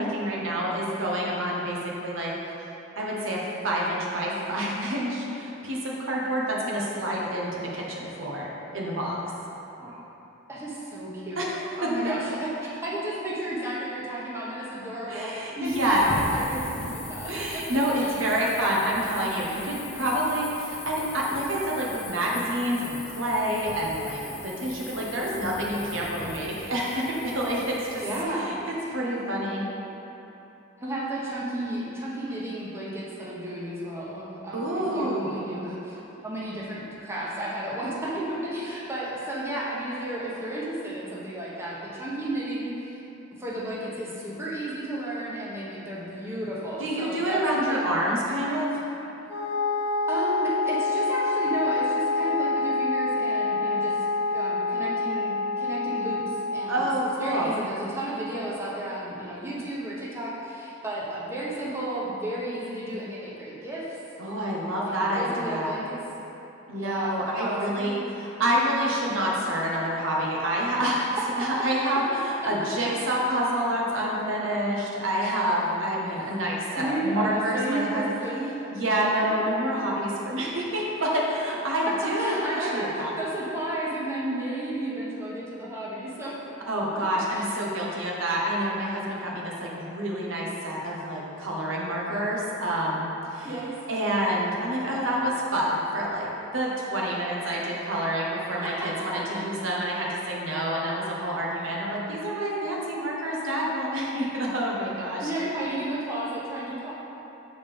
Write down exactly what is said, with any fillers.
cooking right now is going on basically, like, I would say a five inch by five inch piece of cardboard that's gonna slide into the kitchen floor in the box. That is so cute. Oh my gosh. I I can just picture exactly what you're talking about, and that is adorable. Thank you so much. I Yes. really appreciate that. No, it's very fun, I'm telling you. You could probably and, uh, like I said, like, with magazines and clay and, like, the tissue, like, there's nothing you can't really make. I feel like it's just Yeah. it's pretty funny. I have the chunky chunky knitting blankets that I'm doing as well. Um, I can't Ooh. believe you how many different crafts I have at one time. But so yeah, I mean, if you're if you're interested in something like that, the chunky knitting for the blankets is super easy to learn and they they're beautiful. Do you So do it that's around your arms, kind of? Um, it's just actually no, it's just kind of like with your fingers and, you know, just um, connecting connecting loops, and it's Oh, it's very easy. cool. There's a ton of videos out there on, you know, YouTube or TikTok, but uh, very simple, very easy to do, and they make great gifts. Oh, I Um, love you know, that those little idea. blankets. Yeah, No, I um, really I really should not start another hobby. I have I have a jigsaw puzzle that's unfinished. I have, I mean, a nice set of same, markers my same, hus same. Yeah, no, no more hobbies for me, but I do actually The supplies and then maybe eventually I'll get to the hobby. So Oh gosh, I'm so guilty of that. I know my husband got me this, like, really nice set of, like, coloring markers, um, Yes. and I'm like, "Oh, that was fun," for, like, the twenty minutes I did coloring before my kids wanted to use them, and I had to say no, and that was a whole argument. I'm like, "These are my fancy markers, dad." Oh my gosh. You're hiding in the closet trying to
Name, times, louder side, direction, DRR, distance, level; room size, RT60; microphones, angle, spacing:
voice 1, 0.0-2.3 3.0-9.2 11.4-12.4 15.1-16.1 17.2-28.1 28.4-28.5 28.9-29.7 34.5-35.3 46.8-48.8 56.7-57.5 64.2-65.7 66.7-71.1 71.4-78.0 78.7-83.2 86.7-93.5 93.9-105.3, equal, 90° right, -3 dB, 1.1 m, -28 dB
voice 2, 10.5-11.4 11.8-17.6 17.9-18.2 28.0-28.6 30.8-43.0 43.4-48.0 50.1-54.0 54.3-56.8 57.2-64.0 64.8-65.9 66.7-68.1 71.2-71.5 76.8-78.6 82.2-86.3 87.3-87.5 93.4-93.7 98.4-99.4 105.2-106.9, right 1 dB, 15° right, -7 dB, 1.0 m, -33 dB
sound 1, 15.6-28.2, left 2 dB, 30° left, 0.9 m, -40 dB
Wind instrument woodwind instrument, 49.3-56.7, left 3 dB, 60° left, 1.4 m, -27 dB
6.8 x 4.0 x 5.1 m, 3.0 s
head